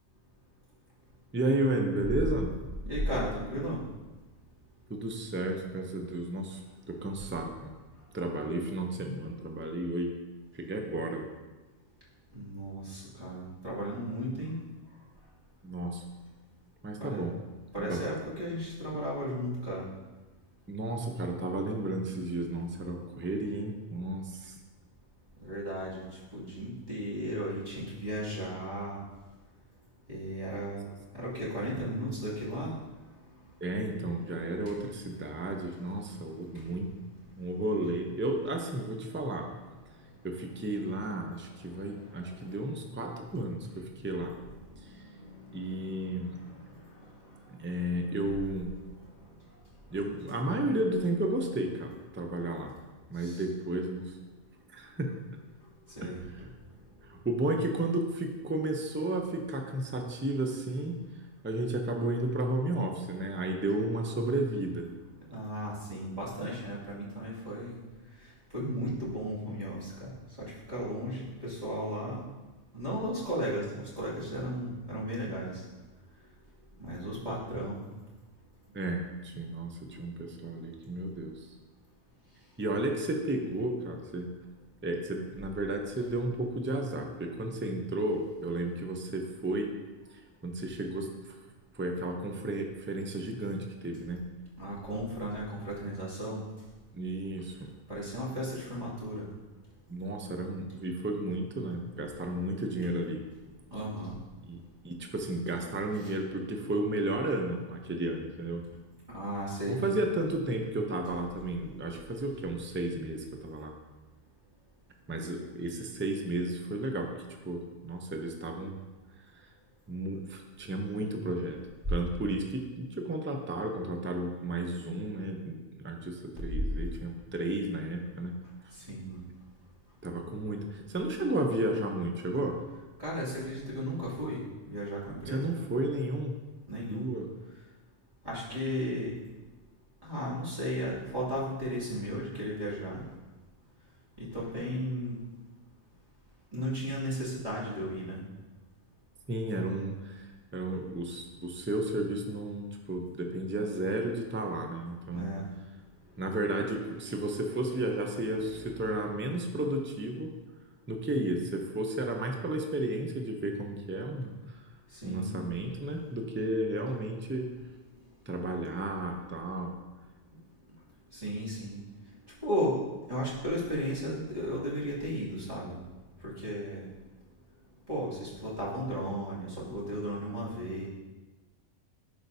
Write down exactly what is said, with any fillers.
E aí, Wayne, beleza? E aí, cara, tranquilo? Tudo certo, graças a Deus. Nossa, tô cansado, cara. Trabalhei final de semana, trabalhei hoje. Cheguei agora. Nossa, cara, trabalhando muito, hein? Nossa, mas tá Pare- bom. Parece a Tá- época que a gente trabalhava junto, cara. Nossa, cara, eu tava lembrando esses dias. Nossa, era uma correria, hein? Nossa. Verdade, tipo, o dia inteiro, aí tinha que viajar. E era, era o quê? Quarenta minutos daqui lá? É, então, já era outra cidade. Nossa, muito, um rolê. Eu, assim, vou te falar. Eu fiquei lá, acho que vai, acho que deu uns quatro anos que eu fiquei lá. E é, eu Eu, a maioria do tempo eu gostei, cara, de trabalhar lá. Mas depois. Sei. O bom é que quando fi- começou a ficar cansativo assim, a gente acabou indo para home office, né? Aí deu uma sobrevida. Ah, sim, bastante, né? Pra mim também foi, foi muito bom o home office, cara. Só de ficar longe do pessoal lá. Não os colegas, né? Os colegas eram, eram bem legais. Mas os patrão. É, tinha, nossa, tinha um pessoal ali que, meu Deus. E olha que você pegou, cara, você, é, que você, na verdade você deu um pouco de azar, porque quando você entrou, eu lembro que você foi, quando você chegou, foi aquela conferência gigante que teve, né? A confra, né? A confraternização. Isso. Parecia uma festa de formatura. Nossa, era muito, e foi muito, né? Gastaram muito dinheiro ali. Aham. E, e, tipo assim, gastaram dinheiro porque foi o melhor ano, aquele ano, entendeu? Ah, Não sei. fazia tanto tempo que eu tava lá também. Acho que fazia o quê? Uns seis meses que eu tava lá. Mas esses seis meses foi legal, porque, tipo, nossa, eles estavam. mu- Tinha muito projeto. Tanto por isso que te contrataram, contrataram mais um, né? Artista três d tinha três na época, né? Sim. Tava com muito. Você não chegou a viajar muito, chegou? Cara, você acredita que eu nunca fui viajar com a Você empresa? não foi nenhum? Nenhum. Pua. Acho que. Ah, não sei. é, Faltava interesse meu de querer viajar. E também não tinha necessidade de eu ir, né? Sim, era um. Era um o, o seu serviço não, tipo, dependia zero de estar lá, né? Então, É, na verdade, se você fosse viajar, você ia se tornar menos produtivo do que ia. Se você fosse, era mais pela experiência de ver como que é um, um sim. lançamento, né? Do que realmente trabalhar, tal. Sim, sim. Tipo, eu acho que pela experiência eu deveria ter ido, sabe? Porque, pô, vocês pilotavam drone, eu só pilotei o drone uma vez.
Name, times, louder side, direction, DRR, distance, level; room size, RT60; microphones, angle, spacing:
voice 1, 1.3-2.5 4.9-6.6 6.9-7.7 8.1-10.1 10.5-11.3 15.6-16.0 16.8-17.3 17.8-18.0 20.7-24.6 33.6-36.9 37.2-39.5 40.2-44.3 44.8-45.0 45.5-46.4 47.5-48.7 49.9-52.7 53.1-54.2 54.7-55.1 56.0-56.1 57.0-61.0 61.4-64.9 78.7-81.3 82.6-84.3 84.8-89.7 90.4-91.4 91.7-94.2 96.9-97.6 99.9-103.2 104.5-108.6 109.7-113.7 115.1-117.1 117.4-118.8 119.4-119.5 119.9-121.6 121.9-125.6 125.8-128.4 130.0-132.5 135.3-136.4 136.9-137.3 149.3-155.4 156.2-160.3 160.9-164.6 165.0-167.5 168.3-169.7, right 1 dB, 15° right, 3 dB, 0.5 m, -33 dB
voice 2, 2.8-3.8 12.3-14.6 17.0-17.2 17.7-19.9 25.4-26.1 26.3-29.0 30.1-30.9 31.1-32.7 34.7-34.8 42.2-42.5 43.2-43.7 44.7-44.8 45.1-47.1 53.2-53.4 55.9-56.2 65.3-67.8 68.5-70.1 70.4-72.2 72.7-75.6 76.8-77.9 94.6-96.4 97.9-99.2 103.7-104.2 106.0-106.1 109.1-109.8 128.9-129.2 133.0-134.4 134.7-135.5 136.7-137.1 138.2-139.1 140.0-143.0 144.2-145.2 146.5-148.2 155.1-155.4 156.3-156.4 157.2-157.3 158.0-158.6 164.9-165.3 171.1-171.8 172.4-172.8 173.1-175.8 176.2-176.9 177.9-180.9, equal, 30° right, -9 dB, 2.3 m, -35 dB
10.5 x 5.1 x 2.7 m, 1.2 s
omnidirectional pair, 1.2 m